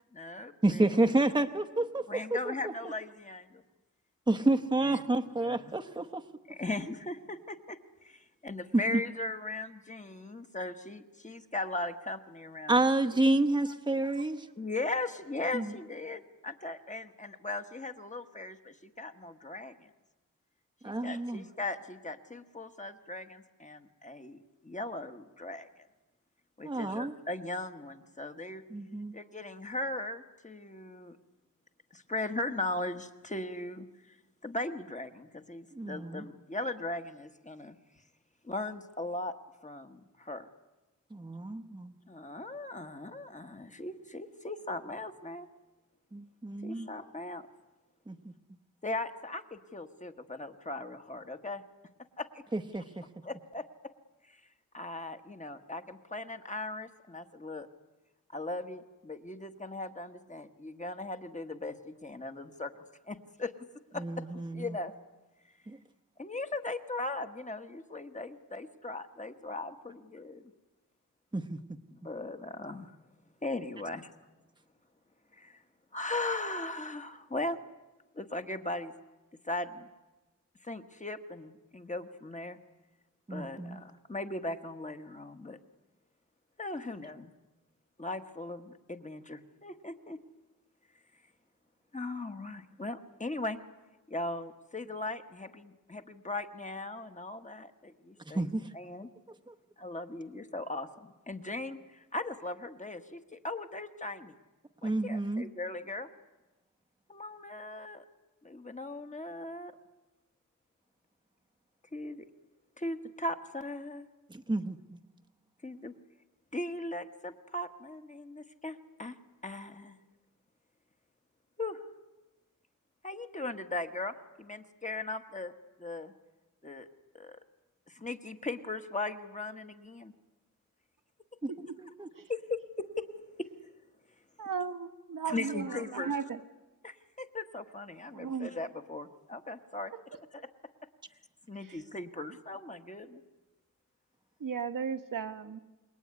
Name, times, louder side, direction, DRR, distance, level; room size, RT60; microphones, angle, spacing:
voice 1, 0.1-0.8 2.1-3.6 4.8-5.0 5.4-5.7 6.5-12.7 14.6-19.9 20.8-24.4 24.6-25.9 26.6-28.6 28.9-31.2 31.9-34.2 34.4-37.7 38.4-39.3 39.6-40.5 42.1-45.5 46.6-47.5 48.8-51.6 52.2-52.4 53.2-53.7 54.3-54.4 54.7-57.7 58.3-62.7 63.0-63.7 63.9-64.9 66.2-70.4 71.9-73.0 73.4-74.1 75.3-75.6 75.9-77.6 78.1-78.9 79.4-79.9 80.6-82.6 83.3-85.6 86.6-87.3 88.0-90.2 91.9-93.6 94.1-99.1 99.8-104.3 104.8-106.1 107.1-108.0 108.4-109.7 111.9-112.3 112.8-114.0 115.6-115.9 116.5-119.2 119.4-120.0 121.6-121.8 123.0-125.5 125.8-126.1 126.6-126.9 127.1-127.4 127.9-130.1 132.3-133.5 135.3-136.1 136.8-139.9 140.3-140.4 141.5-143.2, left 2 dB, 20° left, 7 dB, 1.5 m, -38 dB
voice 2, 0.6-2.1 2.3-2.7 4.3-6.2 12.7-14.5 15.5-15.7 20.8-21.4 26.6-27.1 28.7-29.1 35.7-36.2 41.1-41.9 46.1-46.9 48.1-48.3 52.5-53.0 64.0-64.7 65.7-65.8 71.3-71.6 83.3-83.8 98.3-98.7 99.5-99.6 104.8-105.5 114.3-115.0 131.4-132.1, right 2 dB, 15° right, 8 dB, 1.0 m, -30 dB
voice 3, 134.4-136.4 138.1-138.5 141.6-141.8 144.4-145.6, right 6 dB, 70° right, 7 dB, 1.4 m, -36 dB
27.5 x 22.0 x 9.6 m, 1.1 s
wide cardioid pair, 150°, 33 cm